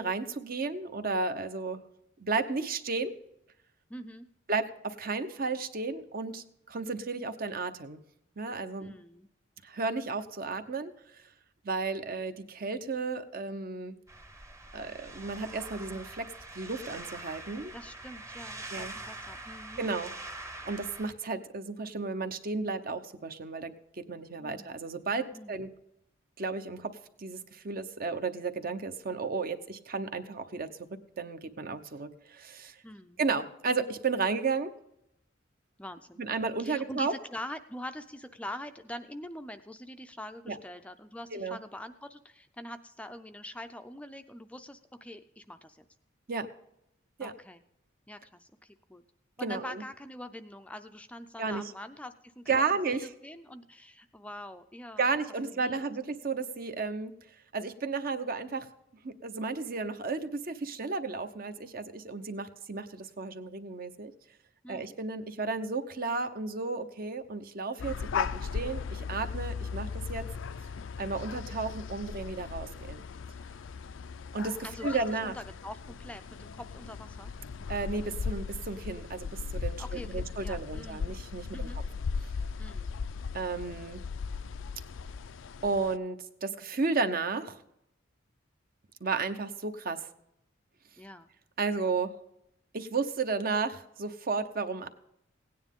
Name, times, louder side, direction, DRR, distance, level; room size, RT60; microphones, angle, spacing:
voice 1, 0.0-1.8 2.2-3.1 4.5-8.0 8.4-8.9 9.6-10.9 11.6-13.9 14.7-16.3 16.5-17.7 18.7-18.9 19.8-20.1 20.6-23.7 24.1-25.7 26.4-26.9 27.2-30.7 31.2-32.8 33.2-34.7 36.2-37.1 40.5-40.6 41.3-41.6 46.3-46.5 47.2-47.3 49.4-49.8 51.4-51.6 52.5-53.1 55.0-57.1 57.5-58.7 59.0-64.1 64.7-70.2 71.0-73.0 74.3-74.6 74.8-75.3 77.7-81.7 83.3-84.0 85.6-87.6 89.0-90.1 91.6-92.1 92.7-94.9, right 4 dB, 50° right, 10 dB, 0.8 m, -33 dB
voice 2, 3.9-4.3 8.8-9.3 17.7-19.9 24.4-24.8 25.3-25.6 32.8-33.2 35.8-36.2 36.6-45.8 47.2-47.6 48.1-49.0 49.4-55.2 55.5-55.9 64.6-64.9 74.6-77.3 79.8-81.2 81.5-81.8 82.6-82.9 91.0-91.3, left 1 dB, 5° left, 8 dB, 0.4 m, -44 dB
JM Recoletos (coches), 14.1-21.1, right 2 dB, 15° right, 0.9 m, -44 dB
sound 1, 67.8-86.0, left 5 dB, 85° left, 0.4 m, -37 dB
17.0 x 9.6 x 3.6 m, 0.80 s
head